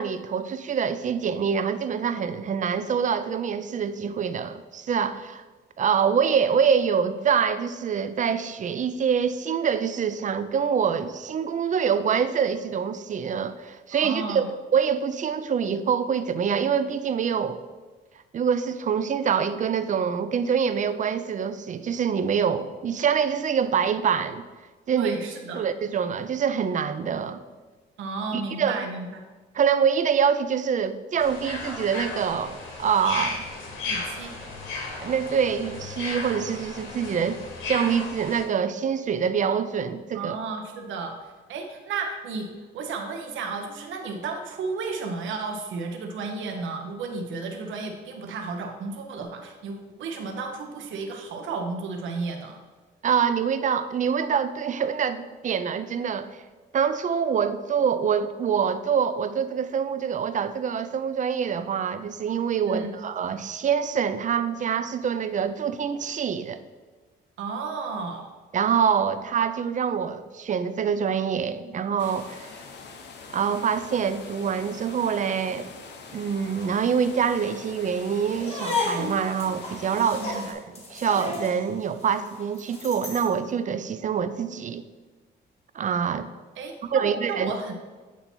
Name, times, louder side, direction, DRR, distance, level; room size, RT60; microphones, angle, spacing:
voice 1, 0.0-5.4 5.8-14.5 14.7-17.6 18.3-24.4 24.9-25.2 25.5-27.4 28.3-28.9 29.5-33.5 35.0-37.4 37.7-40.4 53.0-56.3 56.7-66.6 68.5-72.5 73.3-75.7 76.1-84.8 85.7-86.3 86.9-87.5, right 7 dB, 40° right, 11 dB, 0.4 m, -25 dB
voice 2, 13.9-14.5 25.0-25.6 28.0-29.2 33.8-34.3 40.1-42.5 42.7-52.6 62.7-62.9 67.4-68.3 80.2-80.4 86.6-87.7, right 4 dB, 75° right, 3 dB, 0.9 m, -33 dB
sound 1, 31.2-38.4, left 3 dB, 85° left, 1.1 m, -35 dB
sound 2, 72.0-80.5, left 4 dB, 60° left, 0.8 m, -44 dB
sound 3, 78.4-83.3, left 3 dB, 30° left, 1.6 m, -33 dB
8.4 x 2.8 x 4.4 m, 1.3 s
cardioid pair, 90°, 20 cm